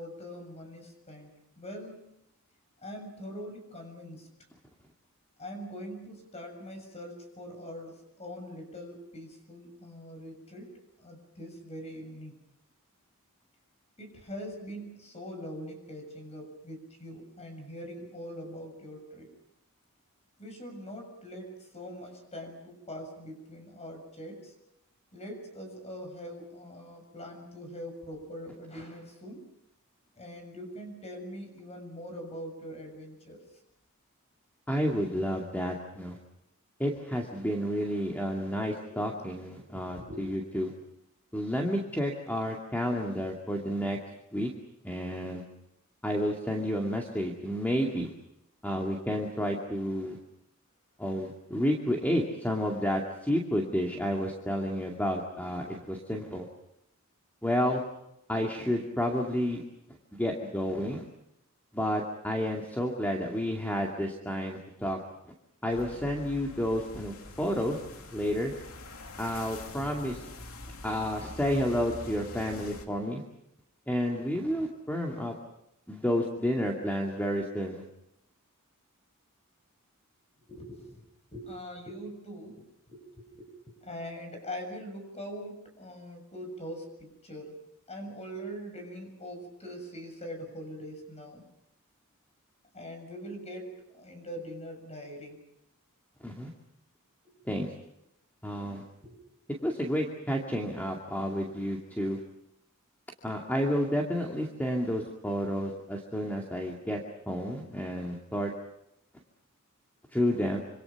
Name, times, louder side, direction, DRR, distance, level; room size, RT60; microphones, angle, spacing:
voice 1, 0.0-2.0 2.8-4.3 5.4-12.4 14.0-19.3 20.4-24.5 25.1-29.5 30.2-33.4 38.9-39.0 39.6-40.2 80.5-81.0 81.3-91.5 92.7-95.4 99.0-99.2, equal, 30° left, 5 dB, 7.1 m, -43 dB
voice 2, 34.7-36.2 36.8-40.7 41.3-44.0 44.3-44.5 44.8-45.4 46.0-48.1 48.6-50.2 51.0-56.5 57.4-57.8 58.3-59.6 60.1-61.0 61.7-65.0 65.6-67.8 68.1-68.5 69.2-70.2 70.8-73.2 73.9-75.4 75.9-77.8 96.2-96.5 97.5-97.7 98.4-98.8 99.6-102.2 103.2-107.0 107.3-108.5 110.1-110.6, equal, 10° left, 0 dB, 2.4 m, -30 dB
sound 1, 65.7-72.9, left 2 dB, 80° left, 2.8 m, -45 dB
26.5 x 26.0 x 6.0 m, 0.81 s
head